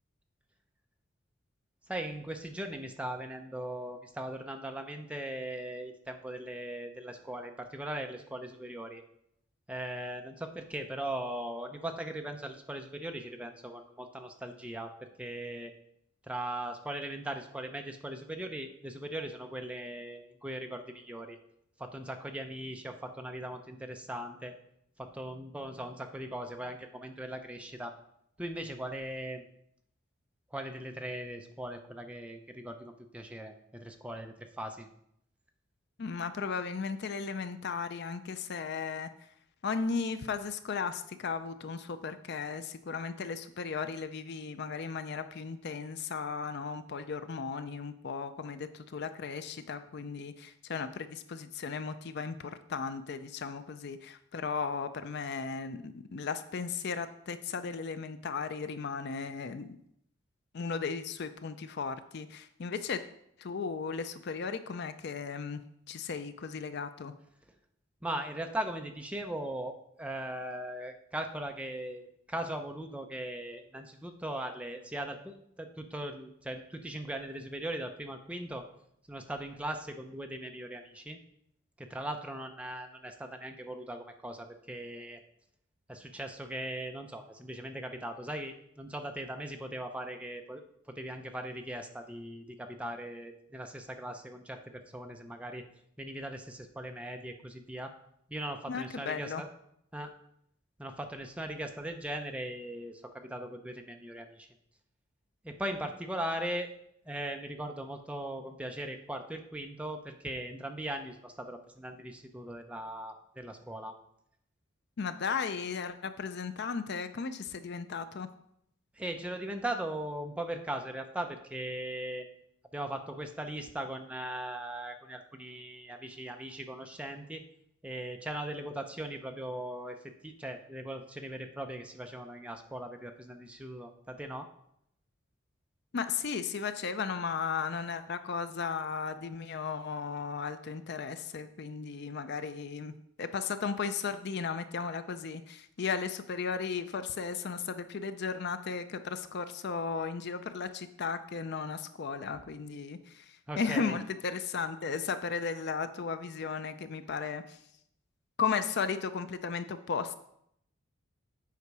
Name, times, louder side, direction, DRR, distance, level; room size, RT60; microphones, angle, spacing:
voice 1, 1.9-9.0 9.7-15.7 16.2-21.4 21.8-24.5 25.0-28.0 28.4-29.4 30.5-34.9 68.0-78.7 79.1-81.2 81.8-85.2 85.9-90.6 90.9-95.6 96.0-97.9 98.3-99.5 99.9-100.1 100.8-104.5 105.4-106.7 107.1-114.0 119.0-122.3 122.7-127.4 127.8-130.0 130.2-134.5 153.5-154.0, right 1 dB, 5° right, 5 dB, 0.6 m, -39 dB
voice 2, 36.0-39.1 39.6-59.8 60.5-63.1 63.4-65.6 65.9-67.1 98.7-99.4 115.0-118.3 135.9-142.9 143.2-157.6 158.4-160.1, left 5 dB, 55° left, 11 dB, 0.4 m, -35 dB
8.3 x 5.1 x 4.7 m, 0.73 s
head